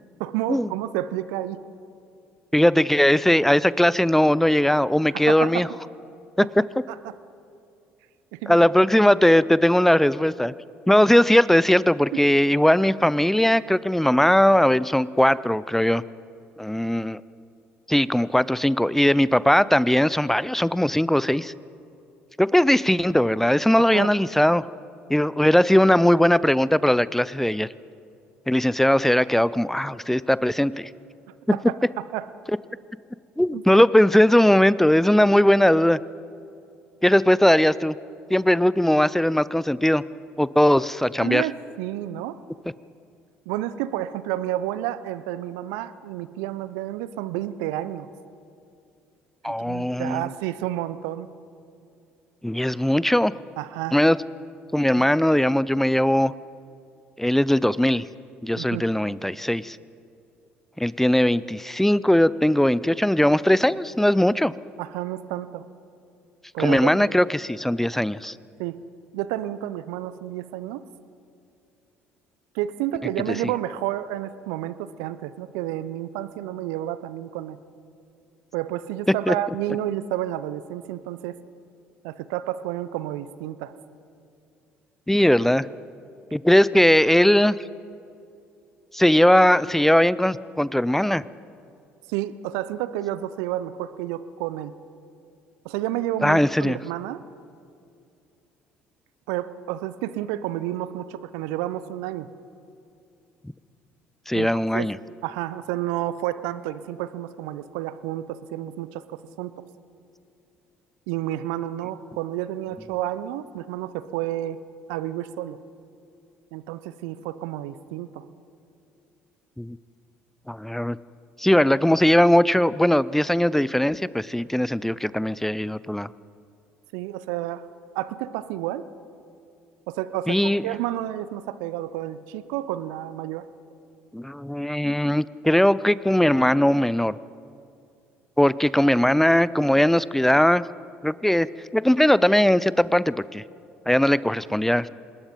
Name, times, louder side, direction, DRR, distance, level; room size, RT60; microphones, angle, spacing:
voice 1, 0.2-1.6 5.1-5.6 7.0-7.1 8.3-8.6 12.1-12.2 23.9-24.1 31.5-31.6 32.1-32.3 33.5-33.6 41.2-42.4 43.5-48.1 49.4-51.3 53.6-54.0 55.0-55.1 58.6-58.8 64.8-65.6 66.5-67.0 68.6-68.8 69.1-70.8 72.5-77.6 78.5-81.4 82.0-83.7 92.1-94.7 95.6-97.2 99.3-102.3 104.3-104.5 104.7-104.9 105.2-109.5 111.1-114.6 114.9-115.6 116.5-118.2 126.9-127.6 127.9-128.9 129.9-133.5, right 13 dB, 70° right, 15 dB, 0.8 m, -30 dB
voice 2, 2.5-5.7 6.4-6.6 8.5-10.5 10.9-16.0 16.6-17.2 17.9-21.5 22.4-24.7 25.1-27.7 28.5-30.9 33.4-36.0 37.0-37.9 38.3-40.0 40.4-41.4 49.4-50.3 52.4-53.3 53.9-54.2 54.7-56.3 57.2-58.0 58.4-59.8 60.8-64.5 66.6-68.3 73.3-73.4 79.3-79.4 85.1-85.7 86.3-87.6 88.9-91.2 96.2-96.8 104.3-105.0 119.6-119.8 120.5-121.0 121.4-126.1 130.3-130.6 134.1-137.1 138.4-140.6 141.0-141.5 141.7-143.4 143.9-144.9, left 1 dB, 5° left, 19 dB, 0.5 m, -19 dB
26.0 x 20.5 x 5.4 m, 2.5 s
figure-of-eight pair, 55°, 6 cm